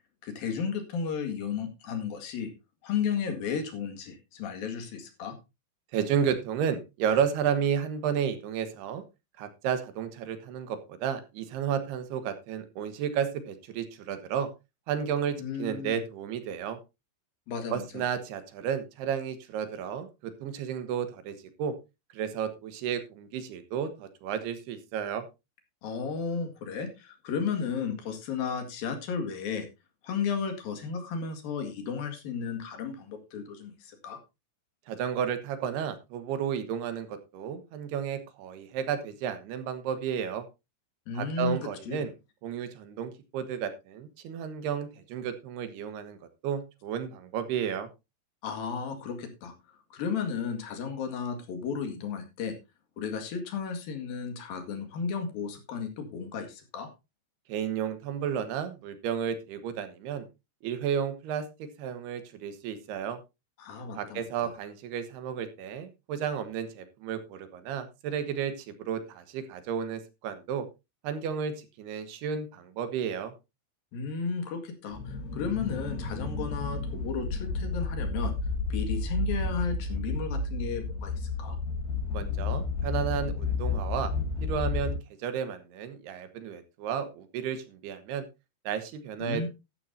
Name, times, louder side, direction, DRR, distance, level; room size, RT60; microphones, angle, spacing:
voice 1, 0.2-2.5 2.8-5.4 15.4-16.0 17.5-18.1 25.8-29.7 30.0-34.2 41.1-41.6 41.9-42.0 48.4-52.6 53.0-56.9 63.6-64.5 73.9-78.3 78.7-81.6 89.2-89.5, left 6 dB, 65° left, 6 dB, 3.6 m, -34 dB
voice 2, 5.9-9.0 9.4-14.5 14.9-16.8 17.7-21.7 22.1-25.3 34.9-40.5 41.1-42.1 42.4-46.2 46.4-47.9 57.5-60.3 60.6-63.2 63.9-70.7 71.0-73.3 82.1-84.1 84.4-88.3 88.6-89.5, right 8 dB, 80° right, 10 dB, 3.3 m, -32 dB
sound 1, 74.9-84.9, left 3 dB, 80° left, 6.3 m, -31 dB
13.0 x 12.0 x 2.7 m, 0.25 s
omnidirectional pair, 4.7 m